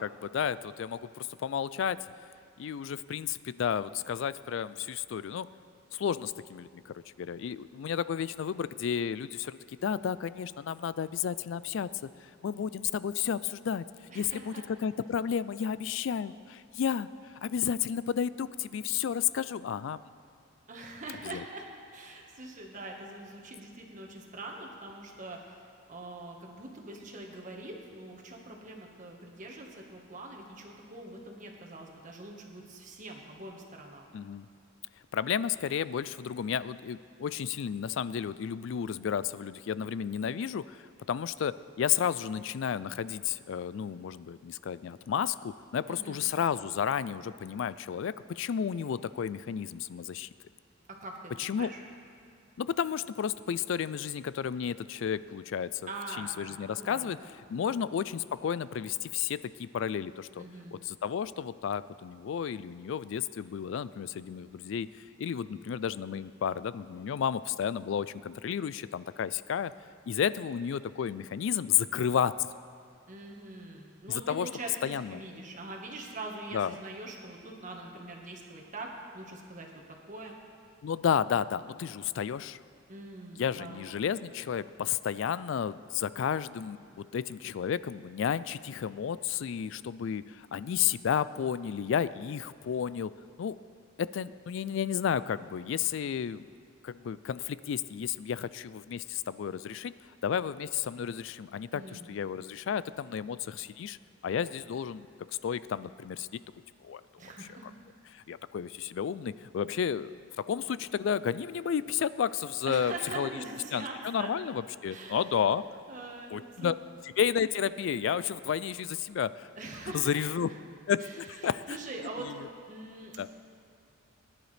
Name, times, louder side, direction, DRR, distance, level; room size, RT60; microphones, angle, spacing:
voice 1, 0.0-2.0 2.6-5.5 5.9-11.9 12.4-13.8 14.1-17.1 17.4-20.0 21.2-21.4 34.1-34.5 35.1-40.8 41.1-50.3 51.4-51.7 52.6-55.8 56.2-57.2 57.5-60.4 60.7-64.9 65.2-69.7 70.1-72.5 74.1-74.5 74.8-75.2 76.5-76.7 80.8-82.6 83.4-93.1 93.4-93.6 94.0-96.4 96.8-99.9 100.2-104.0 104.2-105.1 105.4-106.3 106.8-107.0 108.1-113.3 113.7-115.6 116.3-116.7 117.0-119.5 119.9-120.5 120.9-121.8 122.2-122.3 123.2-123.3, left 8 dB, 60° left, 17 dB, 0.3 m, -32 dB
voice 2, 14.1-14.6 20.7-21.7 21.9-25.6 25.9-34.1 45.9-46.2 51.0-51.8 55.9-57.3 57.6-57.8 60.4-60.8 73.1-79.7 80.1-80.3 82.9-84.1 101.7-102.0 107.2-107.7 112.7-114.4 114.9-115.4 115.9-116.7 119.6-120.4 121.0-122.3 122.7-123.3, right 2 dB, 35° right, 0 dB, 1.4 m, -43 dB
20.0 x 10.5 x 3.3 m, 2.5 s
head